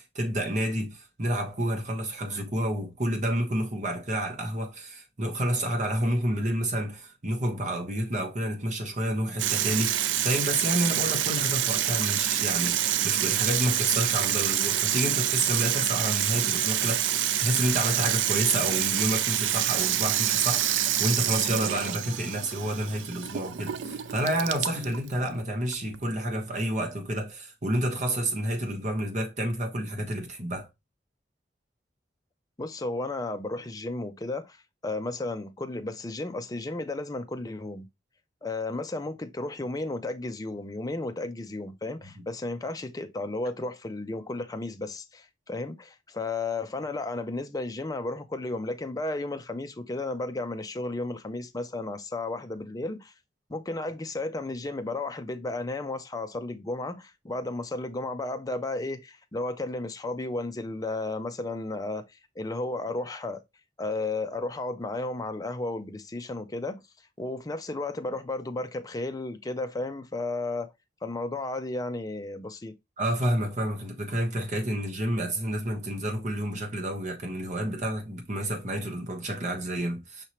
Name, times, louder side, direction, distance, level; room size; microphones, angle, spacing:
voice 1, 0.0-30.7 73.0-80.2, right 1 dB, 40° right, 1.2 m, -29 dB
Water tap faucet / Sink (filling or washing), 9.4-26.9, right 11 dB, 85° right, 0.4 m, -27 dB
voice 2, 32.6-34.6 34.8-37.9 38.4-53.1 53.5-62.0 62.4-63.4 63.8-66.8 67.2-70.7 71.0-72.8, left 2 dB, 20° left, 0.5 m, -33 dB
5.7 x 3.0 x 3.0 m
head